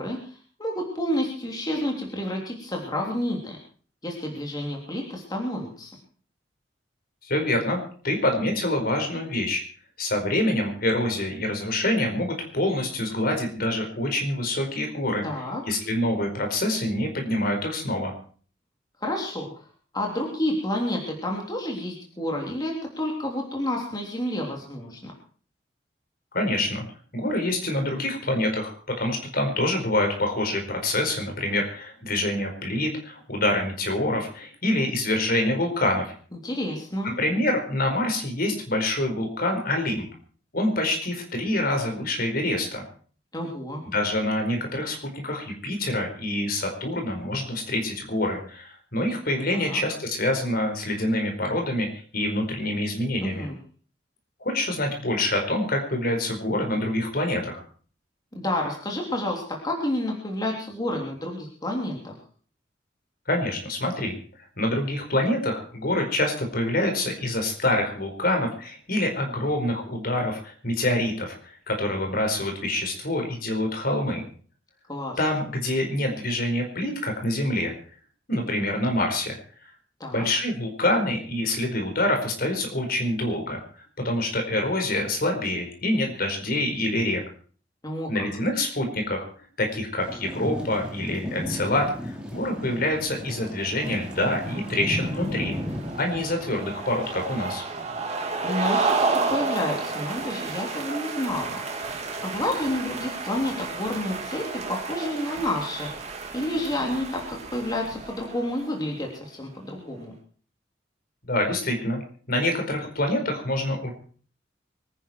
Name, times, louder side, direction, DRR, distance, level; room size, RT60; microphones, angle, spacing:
voice 1, 0.0-3.6 4.0-5.9 15.2-15.6 19.0-19.6 19.9-25.1 36.4-37.2 43.3-43.8 49.5-49.8 53.2-53.6 58.3-62.1 74.9-75.2 80.0-80.3 87.8-88.3 98.4-101.6 102.2-105.9 106.3-110.1, left 1 dB, 20° left, -1 dB, 3.2 m, -30 dB
voice 2, 7.2-9.6 10.0-15.2 15.6-18.1 26.3-26.9 27.1-36.1 37.1-40.1 40.5-42.8 43.9-53.5 54.4-57.6 63.3-64.1 64.6-74.2 75.2-77.7 78.3-79.4 80.1-83.6 84.0-87.2 88.1-89.3 89.6-95.5 96.0-97.6 111.3-112.0 112.3-113.9, left 1 dB, 55° left, 3 dB, 4.8 m, -26 dB
Thunder / Rain, 90.0-107.0, left 1 dB, 5° right, 3.0 m, -38 dB
sound 1, 93.2-108.8, right 4 dB, 40° right, 2.4 m, -32 dB
24.0 x 10.5 x 4.6 m, 0.44 s
head